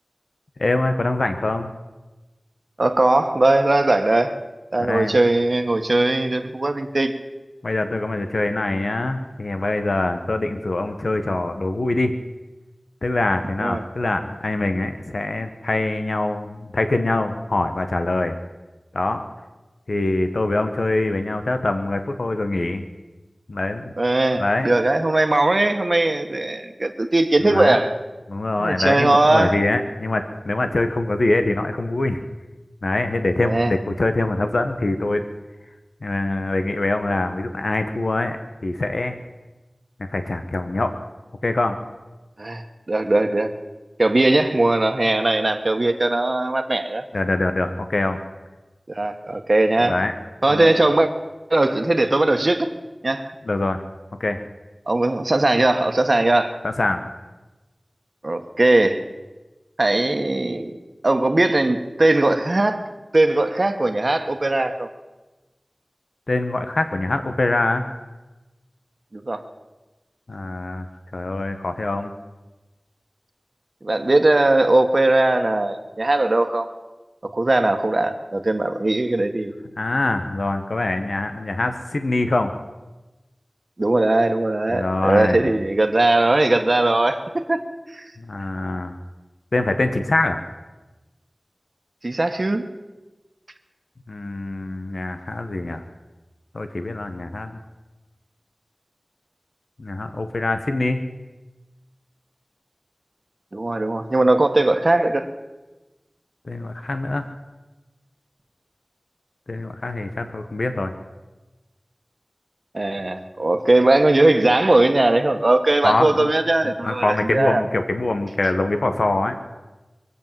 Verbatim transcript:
Ê ông ơi, có đang rảnh không? Ờ, có đây đang rảnh đây, đang ngồi Này, chơi ngồi chơi đến phút web linh tinh. bây giờ tôi có một trò chơi này nhá. Thì bây giờ tôi định rủ ông chơi trò đố vui đi. Tức là thế nào? Tức À, là anh mình ấy sẽ thay nhau, thay phiên nhau hỏi và trả lời. Đó. Thì tôi với ông chơi với nhau chắc tầm mười phút thôi rồi nghỉ. Đấy. ê, Đấy. được đấy, hôm nay máu đấy, hôm nay cái tự tin kiến thức vậy Đấy. à? Đúng rồi. Để Đấy. chơi Nhưng thôi. bởi vì ấy, nhưng mà nếu mà chơi không có gì ấy thì nó lại không vui. Đấy. Nên để thêm, để cuộc Ê, chơi thêm phần hấp dẫn thì tôi à, đề nghị với ông là ví dụ là ai thua ấy thì sẽ phải trả kèo nhậu, ok không? à, được được được, kiểu bia nhé, mùa nó hè này làm kiểu bia cho nó mát mẻ đó. Được được được được ok không? Rồi, ok nhá. Đấy. Thôi thế cho ông bắt đầu, thế để tôi bắt đầu trước nhá. Được rồi, ok. Ông sẵn sàng chưa? Ông sẵn sàng chưa? Sẵn sàng. Ok, hãy ông có biết là tên gọi khác tên gọi khác của nhà hát opera không? Tên gọi khác của nhà hát opera á? Đúng không? À, trời ơi khó thế ông. Bạn biết ờ, opera là nhà hát ở đâu không? Ở quốc gia nào không đã? Đầu tiên bạn nghĩ cái đấy thì À rồi, có vẻ nhà nhà hát Sydney không? đúng rồi đấy, đúng rồi đấy. Ờ, Thế Rồi. thì gần ra rồi, thì gần ra rồi. À, tên phải tên chính xác à? Chính xác chứ? Ừm, nhà hát gì nhỉ? Tôi chỉ biết là nhà hát nhà hát opera Sydney. Đúng rồi, đúng rồi. Nhưng mà nó có tên gọi khác nữa cơ. Tên gọi khác nữa? Tên gọi khác thì chắc tôi không biết rồi. À, ok, bạn có nhớ hình dáng của cái nhà đấy không? Ok, bạn thua Có. tôi biết chứ, để Nó tôi có giải mấy thích cái buồm, ra. kiểu cái buồm kiểu giống cái vỏ sò ấy.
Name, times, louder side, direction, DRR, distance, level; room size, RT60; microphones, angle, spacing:
voice 1, 0.6-1.7 4.8-5.2 7.6-12.1 13.0-18.4 18.9-19.2 19.9-22.8 23.5-23.9 24.4-24.7 27.4-27.8 28.3-32.2 32.8-35.2 36.0-38.4 38.6-39.1 40.1-40.9 41.4-41.8 47.1-48.2 49.8-50.1 50.5-50.7 53.4-53.8 54.2-54.4 56.6-57.0 66.3-67.9 70.3-70.9 71.1-72.1 79.8-82.5 84.7-85.5 88.2-89.0 89.5-90.4 94.1-95.8 96.5-97.6 99.8-101.0 106.4-107.2 109.5-110.9 115.8-116.3 116.6-119.4, left 2 dB, 85° left, 8 dB, 1.1 m, -24 dB
voice 2, 2.8-4.4 4.7-7.1 13.6-13.8 24.0-27.9 28.6-29.6 33.4-33.7 42.4-43.5 44.0-47.0 48.9-50.0 50.4-51.1 51.5-52.7 53.0-53.3 54.9-56.5 58.2-59.0 59.8-60.7 61.0-64.9 69.1-69.4 73.8-76.7 77.3-79.5 83.8-87.6 87.9-88.1 92.0-92.6 103.5-105.3 112.7-117.6, right 2 dB, 60° right, 6 dB, 1.4 m, -19 dB
23.0 x 8.4 x 7.4 m, 1.1 s
wide cardioid pair, 55°, 0 cm